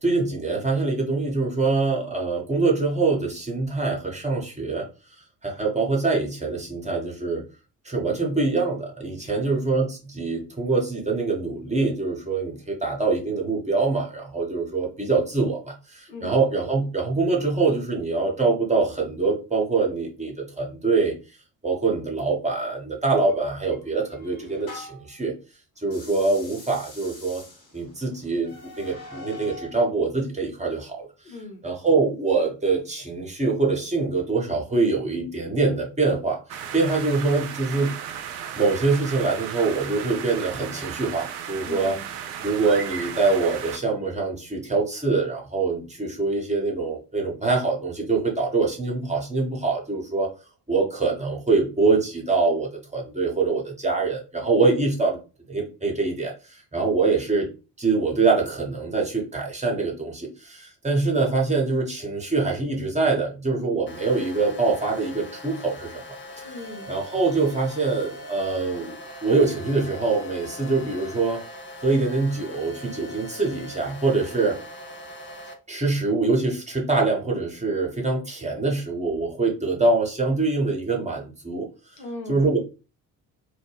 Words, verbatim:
最近几年发现了一个东西，就是说，呃，工作之后的心态和上学，还还有包括在以前的心态，就是是完全不一样的。以前就是说自己通过自己的那个努力，就是说你可以达到一定的目标嘛，然后就是说比较自我嘛。然嗯后然后然后工作之后，就是你要照顾到很多，包括你你的团队，包括你的老板、你的大老板，还有别的团队之间的情绪。就是说无法就是说你自己那个那那个只照顾我自己这一块儿就好了。嗯然后我的情绪或者性格多少会有一点点的变化，变化就是说就是某些事情来的时候，我就会变得很情绪化。就是说，如果你在我的项目上去挑刺，然后你去说一些那种那种不太好的东西，就会导致我心情不好。心情不好就是说我可能会波及到我的团队或者我的家人，然后我也意识到那那这一点，然后我也是尽我最大的可能再去改善这个东西。但是呢，发现就是情绪还是一直在的，就是说我没有一个爆发的一个出口是什么。嗯然后就发现，呃，我有情绪的时候，每次就比如说喝一点点酒，去酒精刺激一下，或者是吃食物，尤其是吃大量或者是非常甜的食物，我会得到相对应的一个满足。就是说嗯我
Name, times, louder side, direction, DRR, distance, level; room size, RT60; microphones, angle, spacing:
voice 1, 0.0-4.9 5.4-7.4 7.8-21.1 21.6-25.3 25.8-27.4 27.7-31.0 31.6-36.4 36.7-37.9 38.6-42.0 42.4-50.3 50.7-55.2 55.5-57.5 57.8-66.0 66.9-71.4 71.8-74.6 75.7-81.7 82.3-82.6, right 3 dB, 15° right, -1 dB, 0.9 m, -24 dB
sound 1, 23.3-25.1 25.8-29.8, left 2 dB, 45° left, 1.1 m, -44 dB
voice 2, 31.2-31.6 41.6-42.1 66.4-66.9 82.0-82.4, left 2 dB, 85° left, 2 dB, 0.6 m, -38 dB
sound 2, 36.5-43.8, right 8 dB, 60° right, 0.5 m, -35 dB
sound 3, 63.9-75.5, left 1 dB, 25° left, 0.5 m, -41 dB
2.3 x 2.0 x 3.2 m, 0.32 s
figure-of-eight pair, 45°, 50 cm